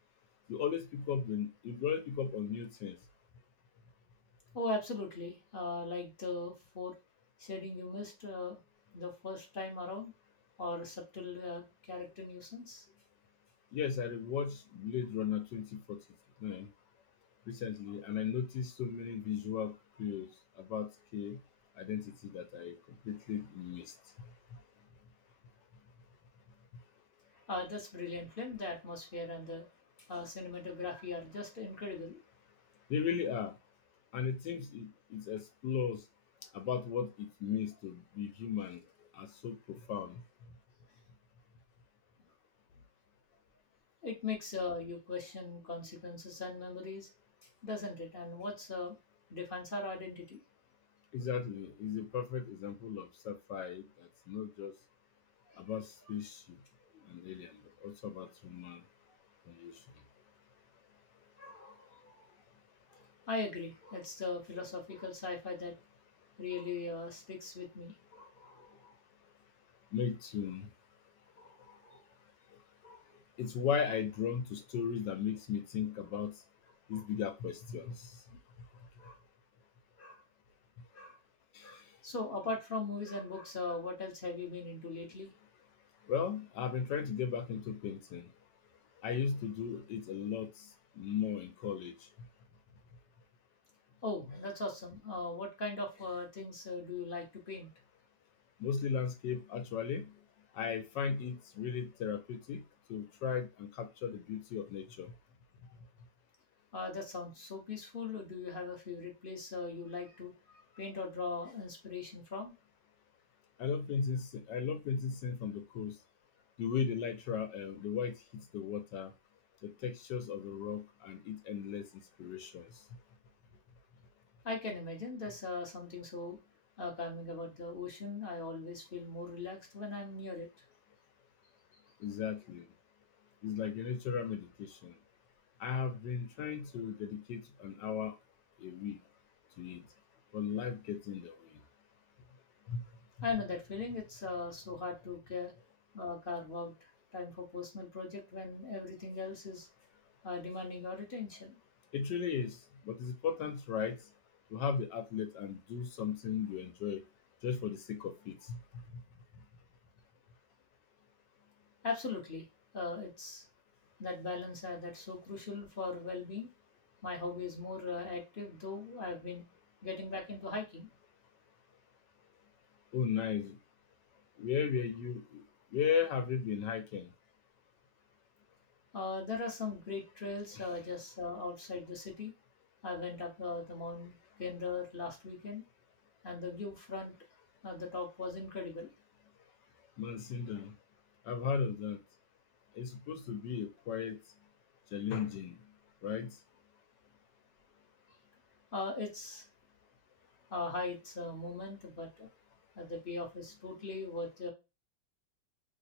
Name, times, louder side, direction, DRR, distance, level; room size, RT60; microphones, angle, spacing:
voice 1, 0.5-3.0 13.7-16.0 16.4-16.7 17.5-20.3 20.6-21.4 21.8-22.8 23.0-23.9 32.9-33.5 34.1-36.0 36.5-38.8 39.1-40.2 51.1-54.7 55.6-56.6 57.1-58.8 59.5-59.7 69.9-70.7 73.4-76.3 76.9-78.2 81.5-81.7 86.1-88.3 89.0-90.7 91.0-91.9 94.3-94.4 98.6-100.1 100.5-102.6 102.9-105.1 113.6-116.0 116.6-119.1 119.6-121.9 122.2-122.8 132.0-132.7 133.4-134.9 135.6-138.1 138.6-139.0 139.6-139.9 140.3-141.6 142.7-142.8 151.9-152.6 152.8-154.0 154.5-157.0 157.4-159.0 172.9-173.6 174.4-175.4 175.7-177.1 180.5-180.6 190.0-190.7 191.2-192.0 192.7-194.2 194.9-195.5 196.0-196.4, left 7 dB, 80° left, 7 dB, 1.2 m, -36 dB
voice 2, 4.5-6.9 7.4-8.6 8.9-10.1 10.6-12.8 27.3-29.7 30.1-32.2 44.0-47.1 47.6-49.0 49.3-50.4 55.5-55.6 61.4-62.3 62.9-65.7 66.4-68.9 71.4-72.0 72.8-73.0 76.9-77.0 79.0-79.2 80.0-80.2 80.9-81.2 81.6-85.3 94.0-97.7 106.7-110.3 110.7-112.5 124.4-126.4 126.8-130.5 143.2-145.5 145.9-149.7 150.2-151.6 161.8-162.5 162.7-163.4 164.0-166.5 167.0-169.4 169.8-170.9 178.9-182.3 182.8-185.6 186.2-187.1 187.6-188.9 198.7-199.4 200.5-202.3 202.8-204.5, left 3 dB, 45° left, 1 dB, 0.7 m, -40 dB
3.2 x 2.0 x 4.1 m, 0.26 s
omnidirectional pair, 2.0 m